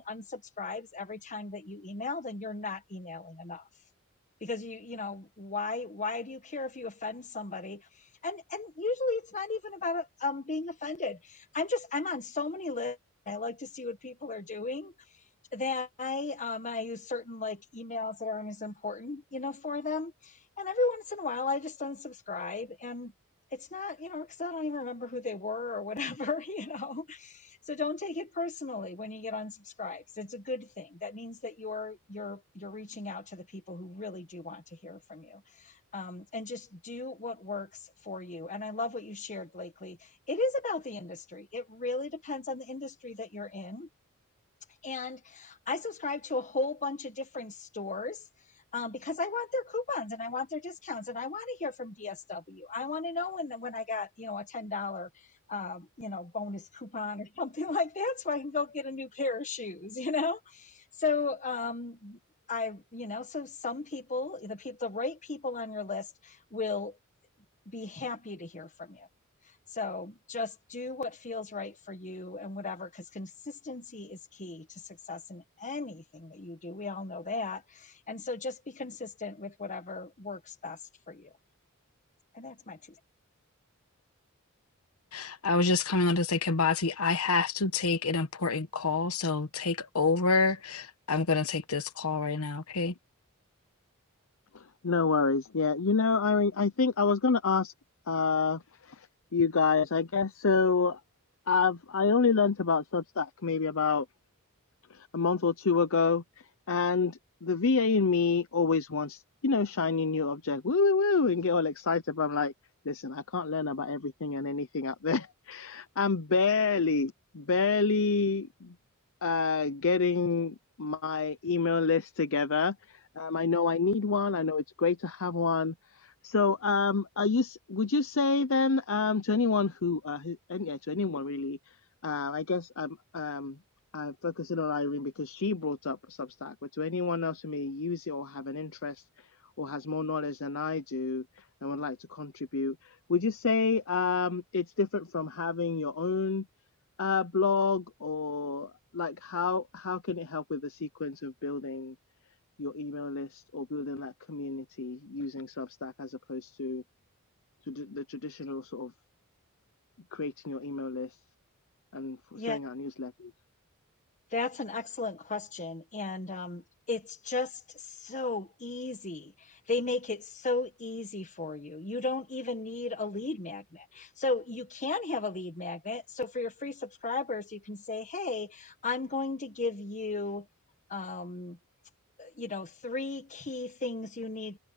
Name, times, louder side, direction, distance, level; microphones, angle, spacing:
voice 1, 0.0-3.6 4.4-7.8 8.2-13.0 13.3-14.9 15.5-23.1 23.5-37.7 38.0-40.0 40.3-43.9 44.8-48.2 48.7-55.1 55.5-62.2 62.5-67.0 67.7-69.1 69.7-74.8 75.1-80.8 81.1-81.3 82.3-82.8 162.4-162.6 164.3-180.5 180.9-181.6 182.2-184.6, left 3 dB, 35° left, 1.4 m, -35 dB
voice 2, 85.1-92.9, left 4 dB, 85° left, 1.2 m, -28 dB
voice 3, 94.5-97.7 98.1-99.1 99.3-101.0 101.5-104.1 104.9-106.2 106.7-112.5 112.8-118.7 119.2-131.7 132.0-133.6 133.9-139.0 139.6-146.5 147.0-151.9 152.6-156.8 157.7-158.9 160.1-161.1 161.9-163.3, left 4 dB, 65° left, 0.8 m, -29 dB
head